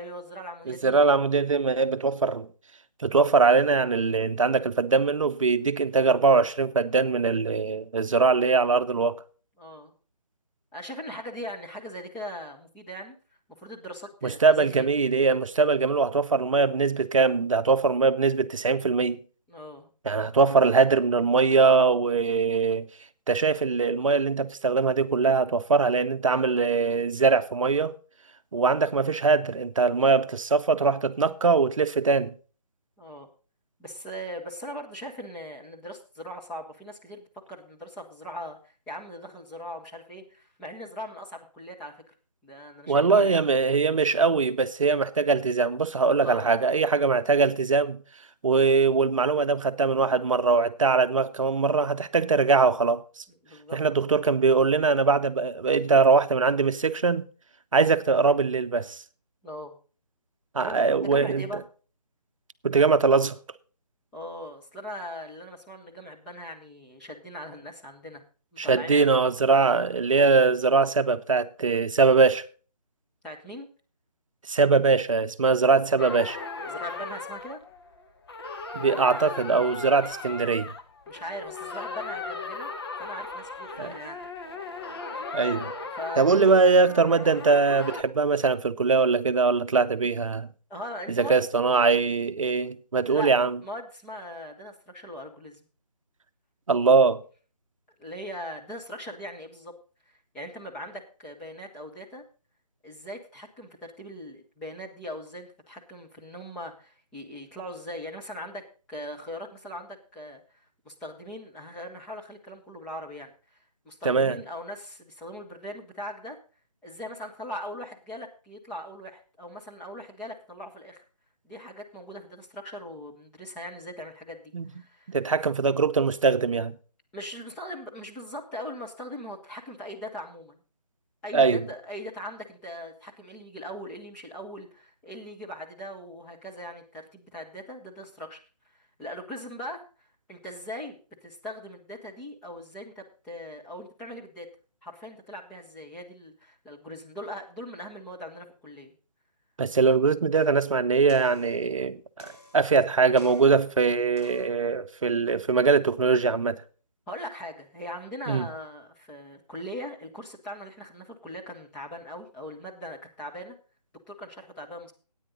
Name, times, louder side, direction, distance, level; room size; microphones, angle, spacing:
voice 1, 0.0-1.1 9.6-9.9 10.7-13.2 13.6-14.9 19.5-19.9 33.0-33.3 33.8-42.0 42.4-43.4 46.2-46.5 53.3-53.8 59.4-59.7 60.6-61.6 64.1-68.2 68.5-69.1 73.2-73.7 76.6-77.6 81.1-82.7 83.0-84.2 85.6-86.7 90.7-91.4 93.1-93.3 93.6-95.6 98.0-99.7 100.1-102.2 102.8-108.6 108.9-110.4 110.8-113.6 113.8-116.4 116.8-121.0 121.4-125.2 127.1-130.6 131.2-138.4 139.0-141.0 141.2-144.5 144.8-148.9 152.3-152.4 157.1-163.5 164.1-164.9, equal, 5° left, 0.8 m, -40 dB
voice 2, 0.7-2.5 3.0-9.2 14.2-19.2 20.0-22.9 23.3-27.9 28.5-32.3 42.9-48.0 48.4-53.2 53.7-57.2 57.7-59.0 60.5-61.4 62.6-63.4 68.6-72.4 74.5-76.4 78.7-80.7 83.8-83.9 85.3-85.7 86.2-90.5 91.1-93.6 96.7-97.2 114.0-114.4 124.5-124.7 125.1-126.7 131.3-131.7 149.6-156.6 158.3-158.5, right 4 dB, 50° right, 0.8 m, -22 dB
sound 1, 76.0-88.0, left 3 dB, 35° left, 1.1 m, -37 dB
sound 2, 150.4-150.7 151.1-151.6 152.2-152.8 153.2-153.7 154.2-154.6 155.2-155.3, left 2 dB, 60° left, 4.8 m, -51 dB
13.5 x 9.3 x 4.0 m
figure-of-eight pair, 155°, 21 cm